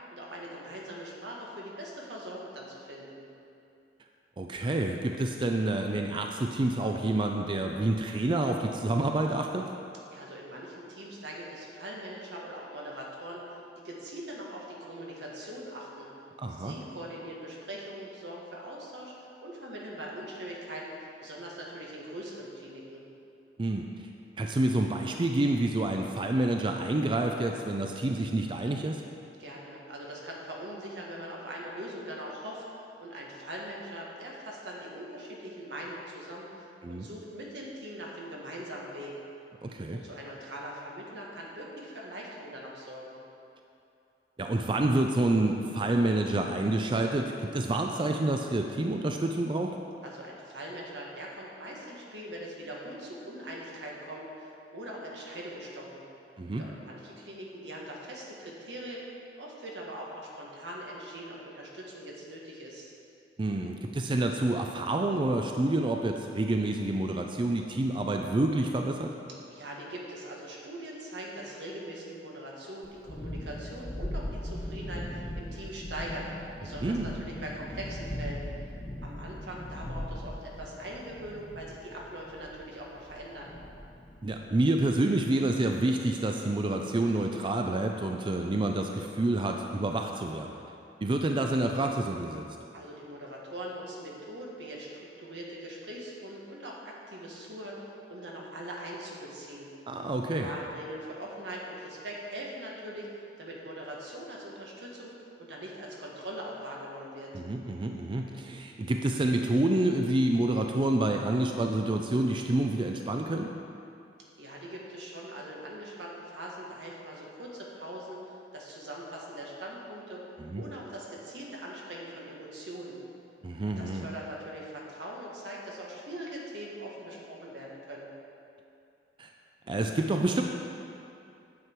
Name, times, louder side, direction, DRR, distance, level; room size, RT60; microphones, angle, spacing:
voice 1, 0.1-3.2 10.1-16.1 16.6-23.0 29.4-39.1 39.9-43.2 50.0-56.0 56.5-59.0 59.4-62.9 69.5-76.3 76.6-78.4 79.0-83.5 92.7-94.9 95.2-99.7 100.4-107.3 114.4-118.2 118.5-122.9 123.8-128.1, right 1 dB, 85° right, -2 dB, 1.7 m, -42 dB
voice 2, 4.4-9.7 16.4-16.8 23.6-23.9 24.4-29.0 36.8-37.1 39.6-40.0 44.4-49.7 56.4-56.6 63.4-69.1 76.8-77.1 84.2-90.6 91.0-92.5 99.9-100.5 107.3-113.5 120.4-120.6 123.4-124.1 129.2-129.3 129.7-130.4, right 2 dB, 30° right, 3 dB, 0.4 m, -28 dB
Thunderstorm, 72.8-84.4, left 1 dB, 25° left, 0.7 m, -39 dB
9.6 x 7.5 x 4.6 m, 2.6 s
head